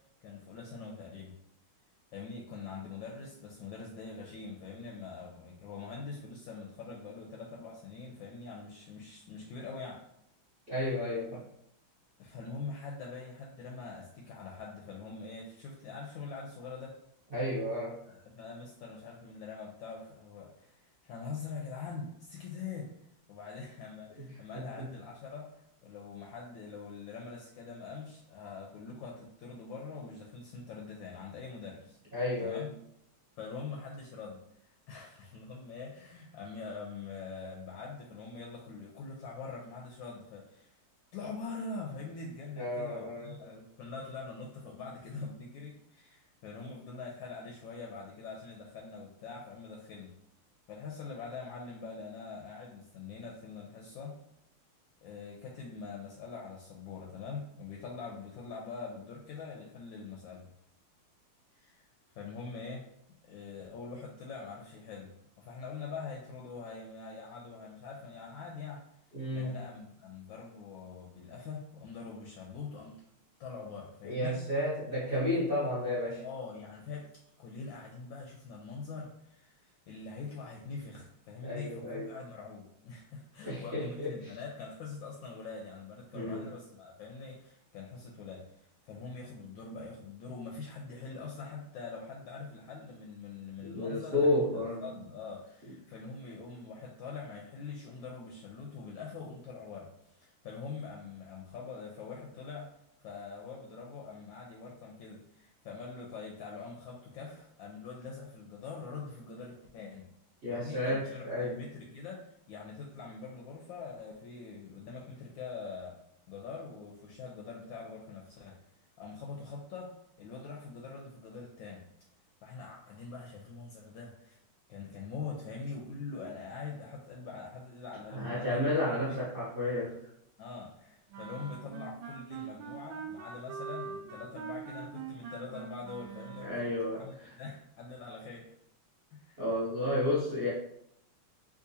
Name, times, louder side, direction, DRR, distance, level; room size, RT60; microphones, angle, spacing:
voice 1, 0.2-1.3 2.1-10.0 12.2-16.9 18.1-22.9 23.3-32.0 32.4-32.7 33.4-40.8 41.1-50.1 50.7-54.2 55.0-60.4 61.5-61.8 62.1-62.8 63.3-68.8 69.3-73.0 73.4-74.4 75.5-75.6 76.2-77.1 77.4-102.7 103.0-110.1 110.5-116.0 116.3-118.6 119.0-121.8 122.4-124.4 124.7-128.6 128.9-129.2 130.4-136.7 137.0-138.5 139.1-139.4, left 4 dB, 75° left, -2 dB, 1.2 m, -44 dB
voice 2, 10.7-11.4 17.3-18.0 24.2-24.3 24.5-24.9 32.1-32.7 42.5-43.3 69.1-69.5 74.0-76.2 81.4-82.1 83.4-84.3 86.1-86.4 93.6-94.8 110.4-111.6 128.1-129.9 136.4-137.3 139.4-140.5, left 1 dB, 45° right, -9 dB, 0.7 m, -32 dB
Clarinet - G natural minor, 131.1-136.8, right 6 dB, 75° right, 1.2 m, -43 dB
3.7 x 2.7 x 2.6 m, 0.76 s
omnidirectional pair, 2.4 m